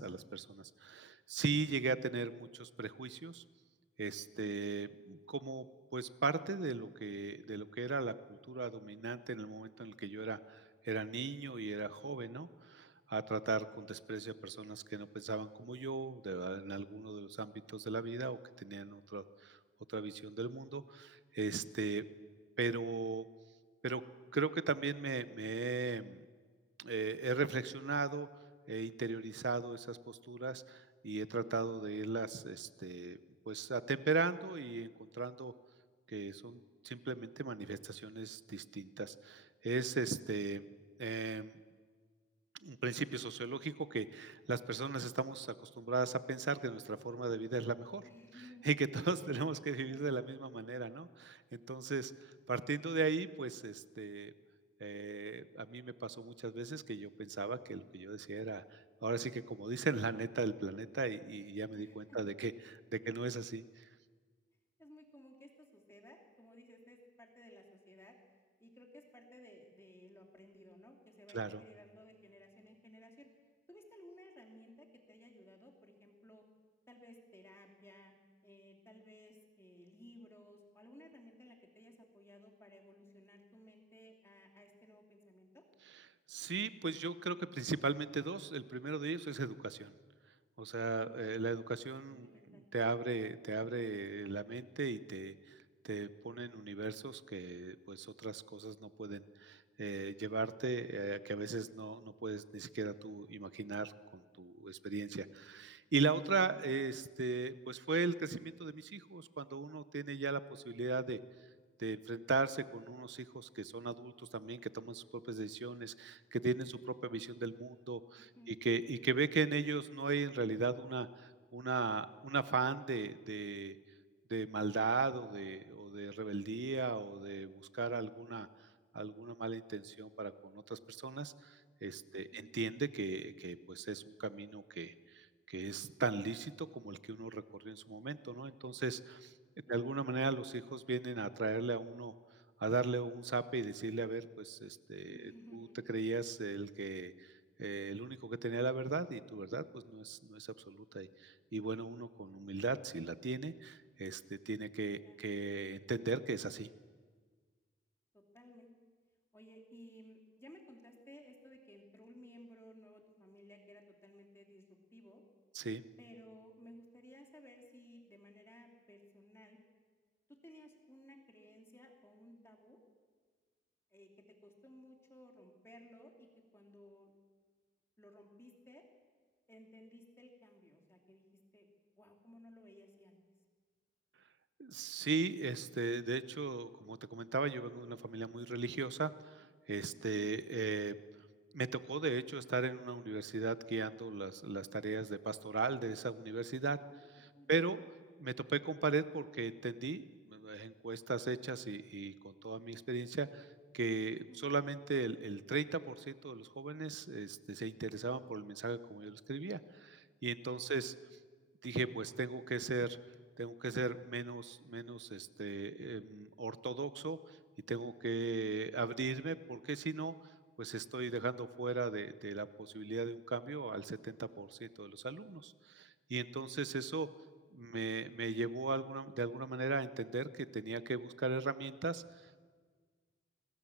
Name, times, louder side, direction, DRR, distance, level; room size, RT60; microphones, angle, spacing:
voice 1, 0.0-3.4 4.0-5.7 5.9-19.6 19.9-22.0 22.6-23.3 23.8-24.0 24.3-26.2 26.8-28.3 28.7-33.2 33.5-35.5 36.1-40.6 41.0-41.6 42.6-48.0 48.6-54.3 54.8-62.5 62.9-63.6 71.3-71.6 86.3-89.9 90.6-92.3 92.7-95.3 95.8-111.2 111.8-123.8 124.3-128.5 128.9-131.5 131.8-139.3 139.7-142.1 142.6-147.3 147.6-156.7 165.5-165.8 184.6-191.0 191.5-196.8 197.2-197.8 198.2-203.5 203.7-210.9 211.6-213.0 213.4-217.2 217.7-220.1 220.6-227.1 227.5-232.0, right 4 dB, 65° right, 15 dB, 0.8 m, -38 dB
voice 2, 48.0-48.7 49.2-49.3 49.9-50.3 61.7-62.3 63.0-63.2 64.8-68.2 68.6-73.3 73.7-76.4 76.9-78.1 78.4-85.6 91.0-91.4 92.1-92.7 106.5-106.7 118.2-118.6 132.1-132.5 139.7-139.9 145.1-145.8 155.0-155.3 158.1-158.7 159.3-164.6 164.9-165.2 166.0-169.6 170.3-172.8 173.9-177.2 178.0-178.8 179.5-181.2 181.5-181.7 181.9-183.2 189.9-190.3 196.9-197.1 197.3-197.9 204.3-204.4 210.7-210.9 226.9-227.0, left 1 dB, 15° left, 1 dB, 2.8 m, -58 dB
27.5 x 20.0 x 7.3 m, 1.6 s
head